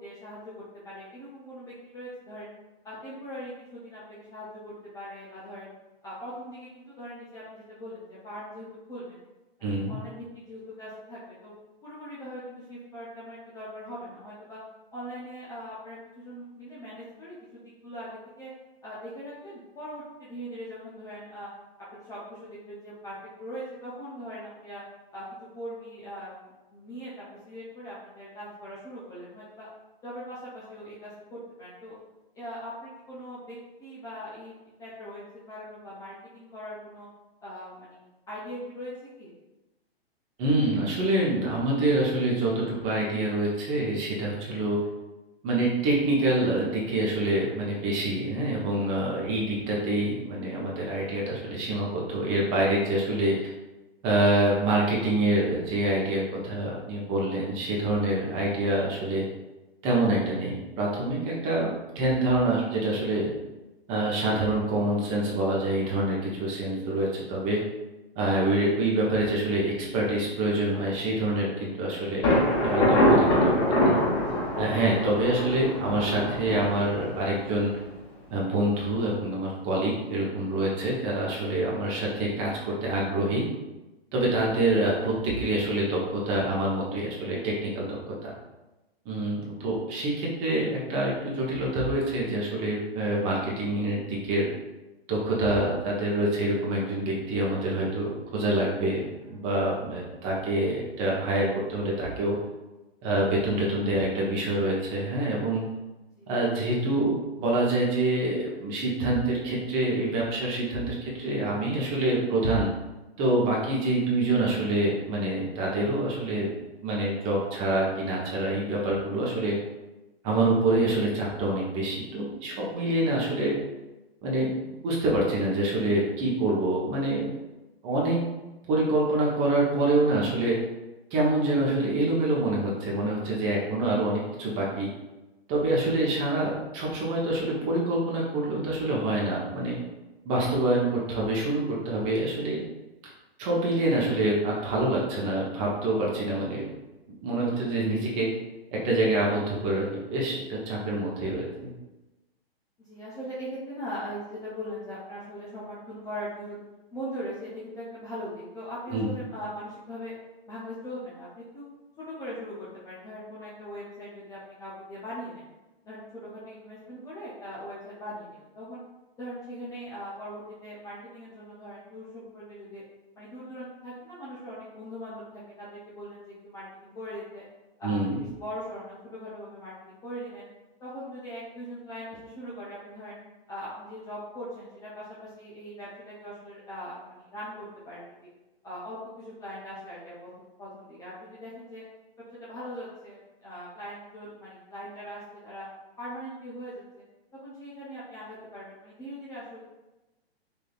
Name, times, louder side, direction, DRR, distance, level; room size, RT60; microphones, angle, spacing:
voice 1, 0.0-2.5 2.8-5.7 6.0-9.2 9.6-11.5 11.8-14.6 14.9-18.1 18.4-18.5 18.8-21.5 21.9-24.8 25.1-25.2 25.5-26.3 26.7-27.1 27.4-29.7 30.0-31.9 32.3-34.5 34.8-37.1 37.4-39.3 99.0-99.6 106.2-106.3 136.1-136.3 152.8-156.6 156.9-160.1 160.5-161.6 162.0-165.5 165.8-168.8 169.2-172.8 173.2-177.4 177.8-180.5 180.8-183.2 183.5-188.3 188.6-190.3 190.6-191.8 192.3-195.7 196.0-197.0 197.4-199.6, equal, 10° left, -9 dB, 0.5 m, -41 dB
voice 2, 9.6-10.0 40.4-44.8 45.4-53.3 54.0-59.2 59.8-61.7 61.9-63.3 63.9-67.6 68.2-72.2 72.6-74.0 74.6-77.7 78.3-83.4 84.1-88.3 89.0-94.5 95.1-102.4 103.0-105.7 106.3-112.7 113.2-116.5 116.8-119.6 120.2-123.5 124.2-127.3 127.8-128.2 128.6-130.6 131.1-134.9 135.5-139.8 140.2-142.6 143.4-146.6 147.2-148.3 148.8-149.8 150.1-151.7 158.9-159.2 177.8-178.2, right 1 dB, 30° right, -3 dB, 0.8 m, -26 dB
Thunder, 72.2-77.9, left 1 dB, 40° left, 1.1 m, -24 dB
3.6 x 2.7 x 2.4 m, 1.0 s
figure-of-eight pair, 120°, 31 cm